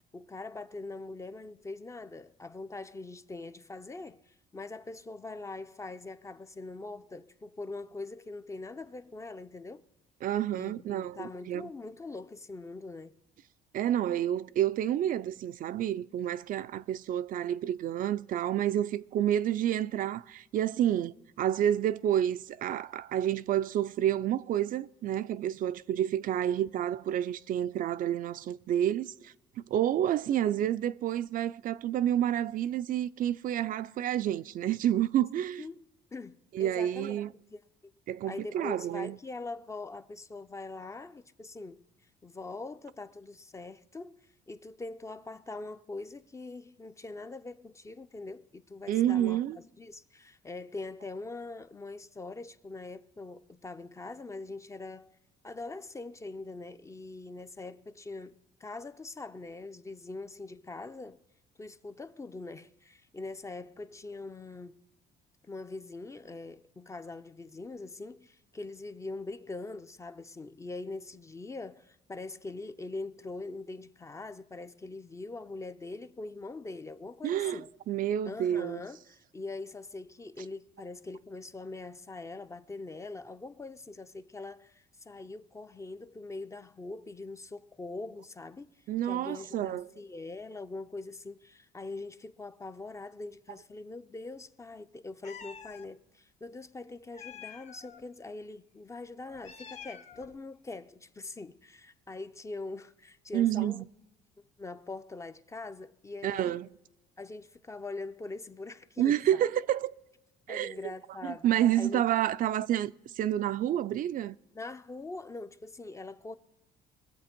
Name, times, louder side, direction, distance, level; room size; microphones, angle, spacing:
voice 1, 0.1-9.8 10.5-13.1 26.4-26.6 35.6-35.8 36.1-37.2 37.5-37.9 38.3-41.8 42.2-49.4 49.8-55.2 55.4-61.2 61.6-64.8 65.5-77.7 78.2-103.8 104.4-106.6 107.2-109.5 110.5-112.0 114.5-116.4, left 3 dB, 15° left, 0.5 m, -43 dB
voice 2, 10.2-11.7 13.7-35.6 36.5-37.3 38.1-39.2 48.9-49.6 77.2-78.8 88.9-89.9 103.3-103.9 106.2-106.7 109.0-109.9 110.5-110.8 111.2-114.4, right 11 dB, 55° right, 0.4 m, -29 dB
Meow, 95.2-95.9 97.1-98.0 99.3-100.4, left 7 dB, 40° left, 0.8 m, -47 dB
23.0 x 7.7 x 4.4 m
cardioid pair, 110°, 17 cm